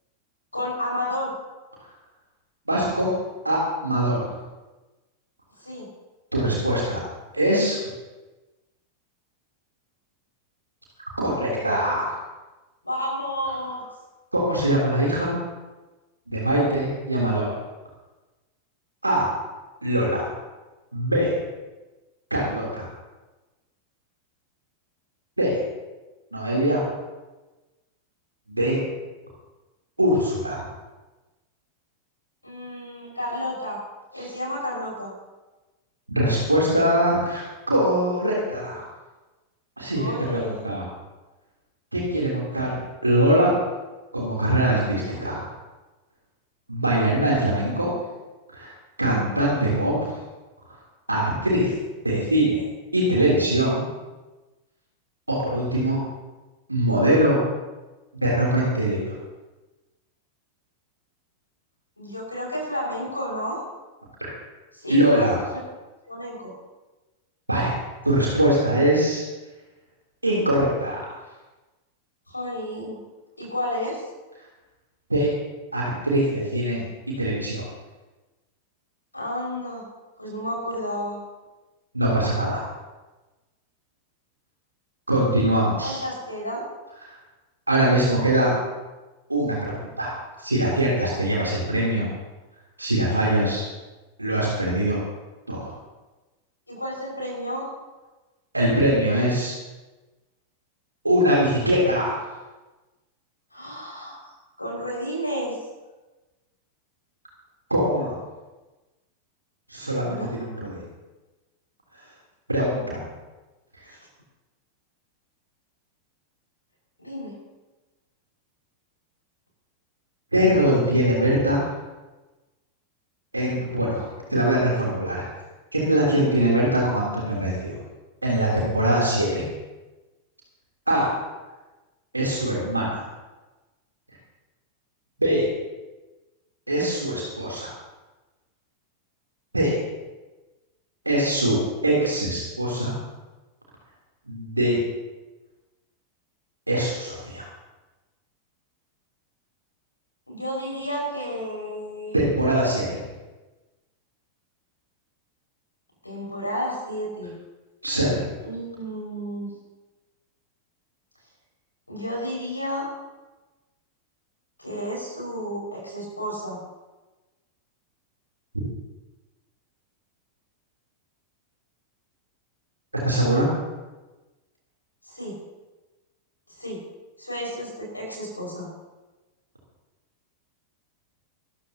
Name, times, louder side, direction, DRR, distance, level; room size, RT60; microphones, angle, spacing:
voice 1, 0.5-1.3 5.6-5.9 12.8-13.8 32.4-33.8 34.1-35.1 40.0-40.7 62.0-63.6 64.7-65.4 66.1-66.5 72.3-73.0 73.4-74.0 79.1-79.8 80.2-81.2 85.8-86.7 96.7-97.7 103.5-104.3 104.6-105.6 110.0-110.3 117.0-117.4 150.3-152.2 156.0-157.3 158.4-159.5 161.9-162.9 164.6-166.6 175.0-175.4 176.6-176.8 177.2-178.7, equal, 85° left, -2 dB, 5.5 m, -31 dB
voice 2, 2.7-3.1 3.4-4.3 6.3-7.0 7.3-7.8 11.2-12.1 14.3-15.3 16.3-17.6 19.0-19.3 19.8-20.3 20.9-21.4 22.3-22.9 25.4-25.5 26.3-26.8 28.5-28.8 30.0-30.6 34.2-34.3 36.1-38.8 39.8-40.8 41.9-42.8 43.0-43.6 44.1-45.4 46.7-47.9 48.5-48.7 49.0-50.2 51.1-51.7 52.0-52.6 52.9-53.8 55.3-56.0 56.7-57.4 58.1-59.1 64.2-64.4 64.9-65.3 67.5-67.8 68.0-69.2 70.2-71.1 75.1-75.3 75.7-76.8 77.2-77.6 81.9-82.6 85.1-86.0 87.0-87.1 87.7-88.5 89.3-90.1 90.4-92.1 92.8-93.6 94.2-95.0 95.5-95.7 98.5-99.6 101.0-102.1 107.7-108.1 109.7-110.8 112.5-113.0 120.3-121.6 123.3-125.2 125.7-127.8 128.2-129.4 130.9-131.1 132.1-133.0 135.2-135.4 136.7-137.7 139.5-139.8 141.0-141.6 141.8-143.0 144.3-144.8 146.7-147.4 152.1-153.0 157.8-158.3 173.0-173.5, right 1 dB, 85° right, -4 dB, 3.2 m, -22 dB
24.0 x 14.0 x 2.9 m, 1.1 s
figure-of-eight pair, 90°, 0 cm